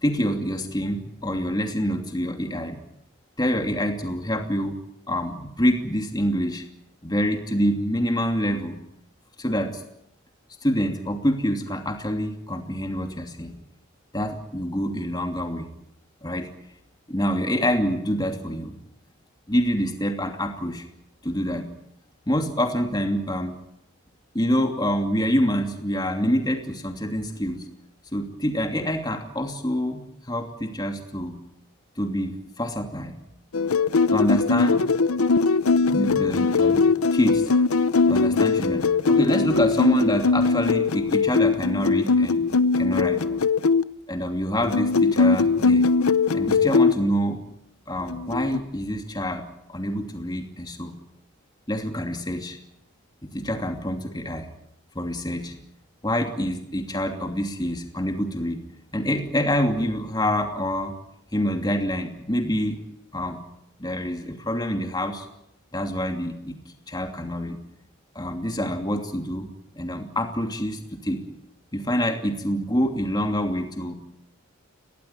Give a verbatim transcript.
Take your, your scheme or your lesson note to your A I. Tell your A I to help you um, break this English very to the minimum level so that students or pupils can actually comprehend what you are saying. That will go a longer way. Right? Now your A I will do that for you, give you the step and approach to do that. Most often time, um, you know, um, we are humans, we are limited to some certain skills. So t- uh, A I can also help teachers to to be versatile, to understand the, the, the kids, to understand children. Okay, let's look at someone that actually a, a child that cannot read and cannot write, and um, you have this teacher there, and the teacher want to know um, why is this child unable to read, and so let's look at research. The teacher can prompt to A I for research. Why is a child of this age unable to read? And A I will give her or him a guideline. Maybe um, there is a problem in the house. That's why the, the child cannot read. Um, these are what to do and um, approaches to take. You find that it will go a longer way to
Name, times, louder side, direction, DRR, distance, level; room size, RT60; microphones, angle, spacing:
voice 1, 0.0-2.8 3.4-4.8 5.1-6.6 7.0-8.8 9.4-9.8 10.6-13.5 14.1-15.7 16.2-16.5 17.1-18.8 19.5-20.9 21.2-21.7 22.3-23.6 24.3-27.6 28.1-30.0 30.3-31.4 32.0-33.1 34.1-34.9 35.9-36.8 37.1-37.4 38.1-42.5 42.8-43.2 44.1-45.9 46.3-47.4 47.9-50.9 51.7-52.6 53.2-54.5 54.9-55.5 56.0-58.6 58.9-60.9 61.3-62.8 63.1-63.4 63.8-65.3 65.7-66.6 66.9-67.6 68.1-71.2 71.7-73.9, equal, 20° left, 4 dB, 2.8 m, -26 dB
sound 1, 33.5-43.8 44.6-46.9 48.1-48.6, left 4 dB, 90° left, 0.8 m, -20 dB
23.5 x 18.0 x 8.9 m, 0.79 s
head